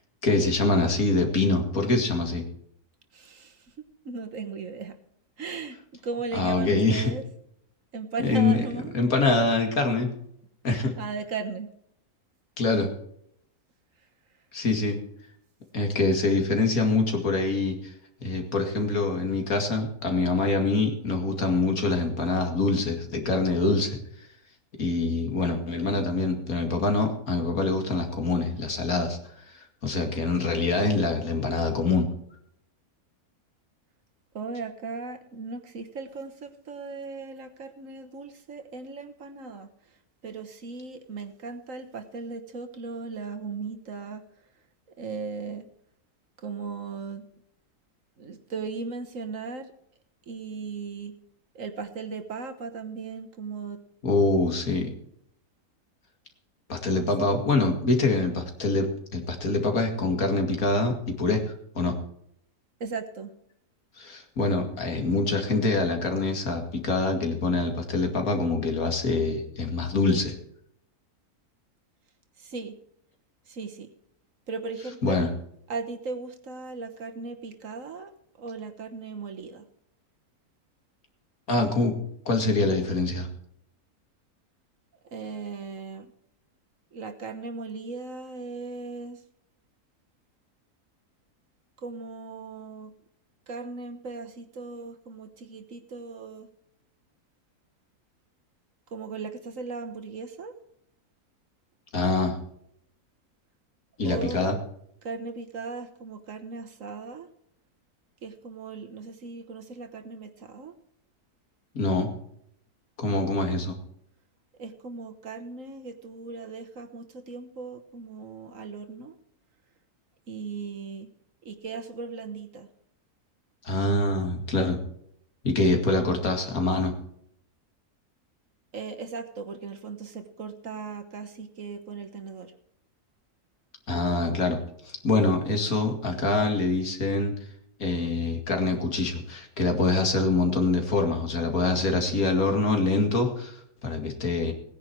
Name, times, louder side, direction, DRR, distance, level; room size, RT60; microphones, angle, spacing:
voice 1, 0.2-2.4 6.3-7.1 8.2-8.6 8.9-10.1 10.6-10.9 12.6-12.9 14.5-15.0 15.7-17.9 18.2-24.0 24.8-29.2 29.5-32.1 54.0-54.9 56.7-61.4 61.7-62.0 64.0-70.3 75.0-75.3 81.5-82.0 82.3-83.3 101.9-102.4 104.0-104.6 111.7-112.1 113.0-113.8 123.6-124.8 125.4-126.9 133.9-134.6 135.0-137.3 137.8-144.5, left 3 dB, 65° left, 4 dB, 2.6 m, -25 dB
voice 2, 3.1-3.7 4.0-5.0 5.4-5.8 6.0-7.2 7.9-9.0 11.0-11.7 34.3-39.7 40.2-44.2 45.0-45.7 46.4-47.2 48.2-49.7 50.3-51.1 51.5-53.8 62.8-63.3 72.4-72.8 73.5-73.9 74.5-75.3 75.7-78.1 78.4-79.7 85.1-86.1 86.9-89.2 91.8-92.9 93.5-96.5 98.9-100.5 104.0-104.5 105.0-107.3 108.2-110.7 113.1-113.3 114.6-119.2 120.3-121.1 121.4-122.7 128.7-132.5, right 4 dB, 60° right, 7 dB, 1.6 m, -37 dB
17.5 x 10.5 x 4.6 m, 0.71 s
omnidirectional pair, 1.6 m